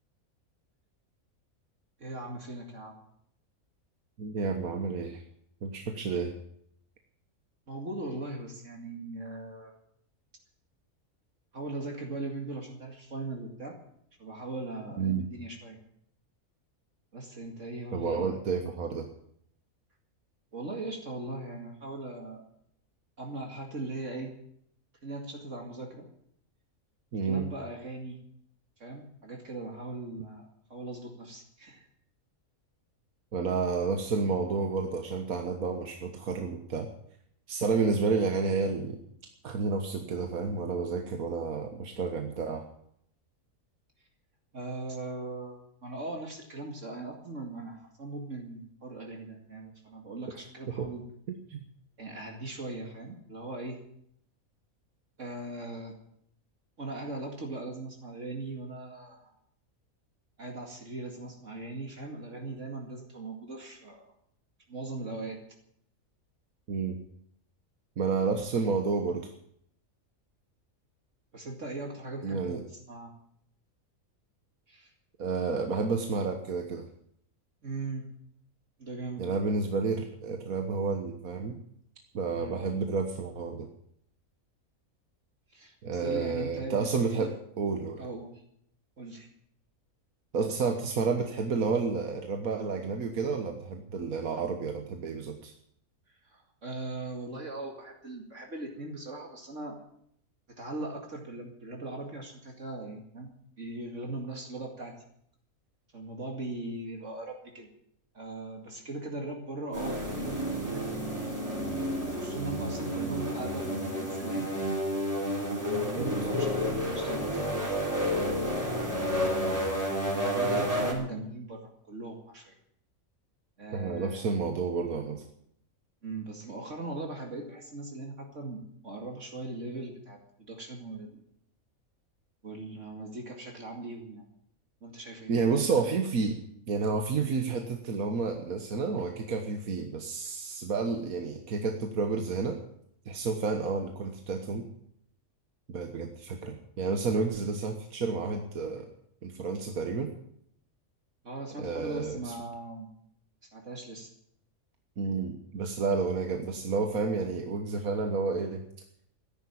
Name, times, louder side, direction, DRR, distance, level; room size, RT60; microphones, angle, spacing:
voice 1, 2.0-3.0 7.7-9.7 11.5-13.8 14.2-15.8 17.1-18.5 20.5-22.4 23.2-24.3 25.0-26.1 27.2-28.2 28.8-31.9 44.5-51.0 52.0-53.8 55.2-56.0 56.8-59.3 60.4-64.1 64.7-65.4 71.3-73.1 74.7-74.9 77.6-78.1 78.8-79.4 82.3-82.6 85.5-87.4 88.0-88.4 89.0-89.3 96.2-99.8 100.5-103.3 103.6-105.0 105.9-107.7 108.1-110.9 112.1-114.5 115.4-118.1 118.9-119.6 120.3-122.6 123.6-124.3 126.0-131.2 132.4-134.3 134.8-135.3 137.2-137.4 151.2-152.9 153.4-154.1, right 2 dB, 60° right, 1 dB, 2.6 m, -39 dB
voice 2, 4.2-5.2 5.6-6.3 15.0-15.2 17.9-19.1 27.1-27.5 33.3-36.9 37.5-39.0 39.4-42.6 50.8-50.9 51.5-51.6 66.7-67.0 68.0-69.3 72.2-72.6 75.2-76.9 79.2-81.6 82.1-83.7 85.8-87.3 87.6-88.0 90.3-95.5 116.0-116.1 123.7-125.2 135.3-136.3 136.7-142.6 143.1-144.7 145.7-148.9 149.2-150.1 151.6-152.3 155.0-158.6, right 4 dB, 80° right, 4 dB, 1.8 m, -30 dB
sound 1, 109.7-120.9, equal, 10° right, 4.1 m, -30 dB
13.5 x 11.0 x 8.6 m, 0.70 s
omnidirectional pair, 1.5 m